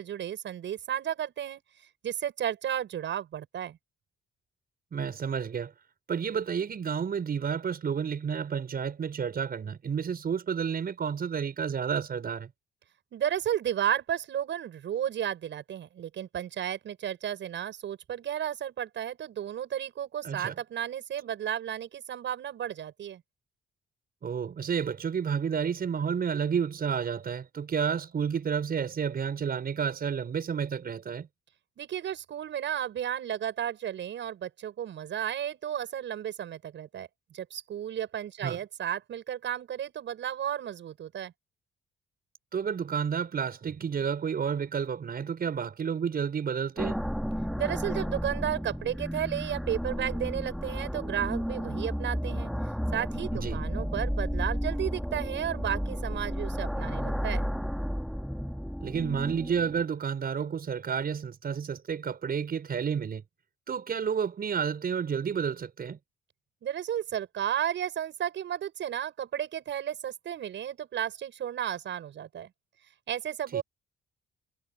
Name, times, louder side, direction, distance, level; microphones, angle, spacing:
voice 1, 0.0-1.6 2.0-3.8 13.1-23.2 31.8-37.1 37.3-41.3 47.6-52.5 52.9-57.4 66.6-72.5 73.1-73.6, right 10 dB, 70° right, 7.6 m, -33 dB
voice 2, 4.9-5.7 6.1-12.5 20.2-20.5 24.2-31.3 38.4-38.6 42.5-47.0 53.3-53.6 58.8-63.2 63.7-66.0 73.5-73.6, right 7 dB, 50° right, 7.0 m, -30 dB
sound 1, 46.8-59.8, equal, ahead, 2.4 m, -32 dB
cardioid pair, 90°, 20 cm